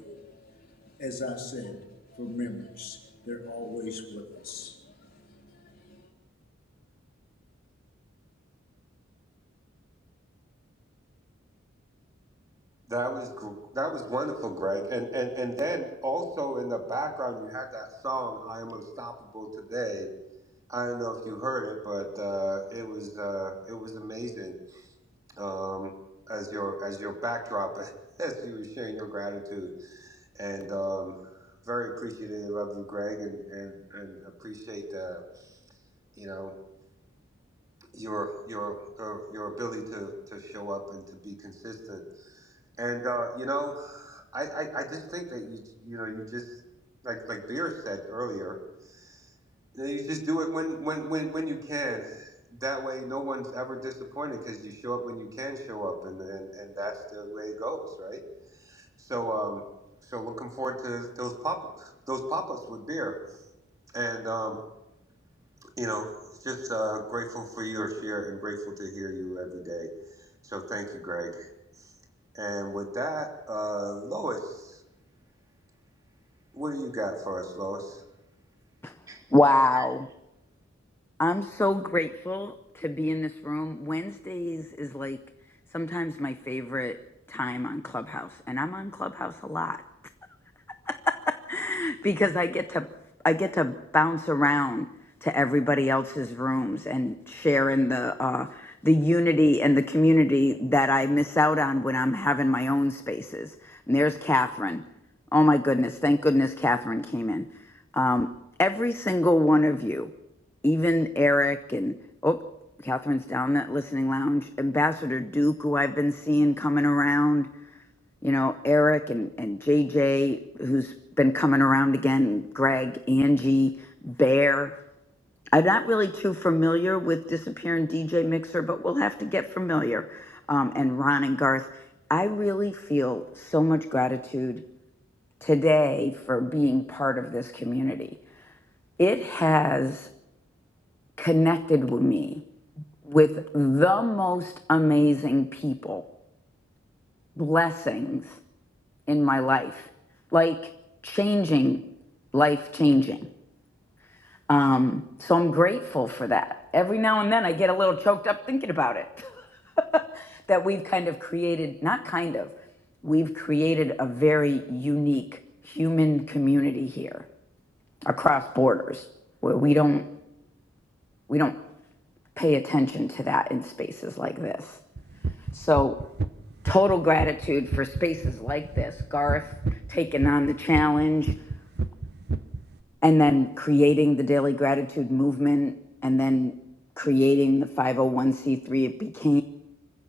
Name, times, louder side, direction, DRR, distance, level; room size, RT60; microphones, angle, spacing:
voice 1, 0.0-6.1, left 2 dB, 50° left, 2 dB, 3.6 m, -39 dB
voice 2, 12.9-20.1 20.7-24.8 25.4-25.9 26.3-27.9 28.2-31.2 31.7-35.2 36.2-36.5 37.9-42.5 42.8-46.5 47.0-48.6 48.9-49.2 49.7-58.2 58.7-59.6 60.0-63.2 63.9-64.6 65.6-69.9 70.4-71.5 72.3-74.8 76.5-78.0 79.1-79.2 79.7-79.8, right 1 dB, 20° right, 3 dB, 3.1 m, -34 dB
voice 3, 79.3-80.1 81.2-85.2 85.7-87.0 87.3-89.8 90.9-92.9 93.2-94.9 95.2-104.8 105.3-107.5 107.9-108.3 108.6-110.1 110.6-111.9 112.2-112.4 112.8-117.5 118.2-124.7 125.5-131.8 132.1-134.6 135.4-138.1 139.0-140.1 141.2-142.4 143.0-146.0 147.4-148.4 149.1-149.9 150.3-150.7 151.0-151.8 152.3-153.3 154.3-159.5 159.8-162.5 163.0-167.2 168.0-169.1 169.4-170.1 171.3-171.6 172.4-174.8 175.5-176.0 176.6-181.3 183.0-185.7 186.0-186.6 187.0-189.4, left 1 dB, 10° left, 9 dB, 0.7 m, -24 dB
sound 1, 175.0-176.9 177.2-181.0 181.3-182.6, right 3 dB, 55° right, 0.7 m, -28 dB
25.5 x 15.5 x 7.2 m, 0.91 s
head